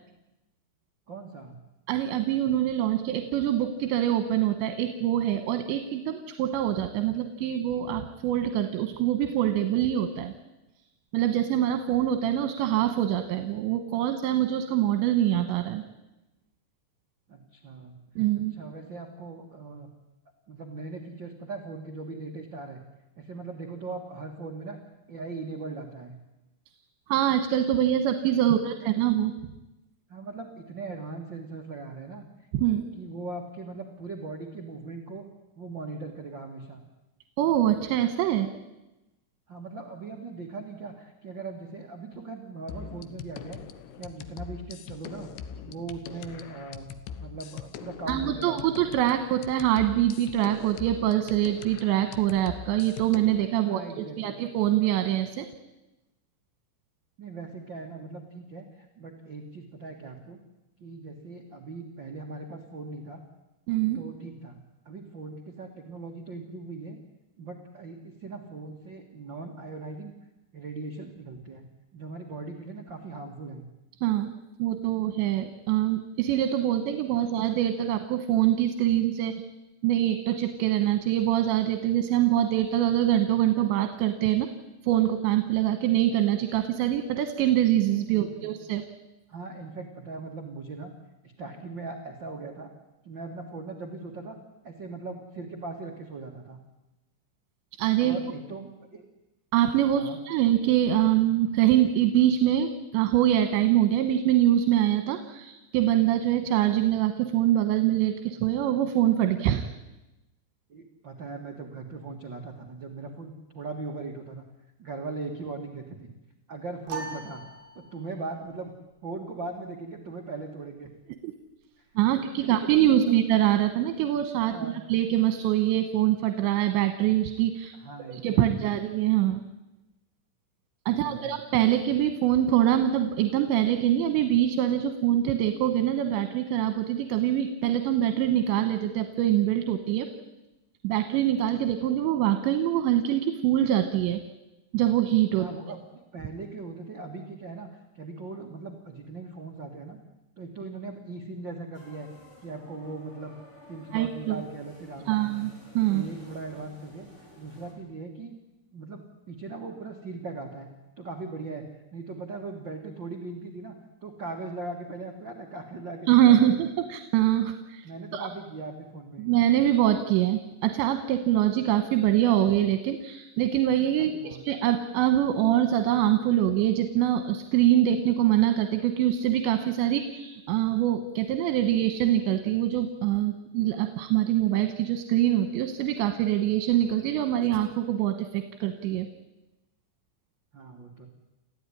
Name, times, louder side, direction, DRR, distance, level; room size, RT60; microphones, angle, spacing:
voice 1, 1.1-1.6 17.3-18.0 18.5-19.9 20.5-22.8 23.2-24.8 25.1-26.1 28.4-28.9 30.1-32.2 32.9-35.2 35.5-36.8 39.5-43.6 44.0-45.3 45.6-46.9 47.2-48.8 53.6-54.4 57.2-60.4 60.8-63.2 63.9-64.6 64.8-67.0 67.4-70.1 70.5-71.6 71.9-73.6 88.1-88.5 89.3-90.9 91.2-92.7 93.0-94.4 94.6-96.6 98.0-99.0 99.9-100.2 110.7-114.4 114.8-116.1 116.5-117.4 117.7-118.7 119.0-120.9 122.1-123.1 124.5-124.8 127.7-128.7 130.9-131.4 145.4-150.0 150.4-152.1 152.4-153.4 153.7-155.5 155.9-157.1 157.4-158.4 158.7-160.7 161.0-161.7 161.9-163.7 164.0-166.6 167.8-169.3 174.1-174.4 190.5-191.1, right 3 dB, 45° right, 2 dB, 1.6 m, -39 dB
voice 2, 1.9-10.3 11.1-15.8 18.2-18.6 27.1-29.3 32.5-32.9 37.4-38.5 48.1-55.5 63.7-64.0 74.0-74.3 74.6-79.3 79.8-84.5 84.8-88.8 97.8-98.2 99.5-109.6 121.2-121.3 122.0-124.6 124.9-127.8 128.1-129.4 130.9-140.1 140.8-144.2 144.7-145.5 153.9-154.4 155.1-156.0 166.1-167.9 168.1-168.3 169.2-189.1, right 12 dB, 80° right, 8 dB, 3.5 m, -24 dB
beatdown mgreel, 42.7-53.5, left 8 dB, 75° left, 3.1 m, -42 dB
sound 1, 116.9-118.4, right 3 dB, 65° right, 4.9 m, -39 dB
sound 2, 151.7-157.7, left 2 dB, 30° left, 5.4 m, -52 dB
29.5 x 15.0 x 9.9 m, 1.0 s
omnidirectional pair, 5.1 m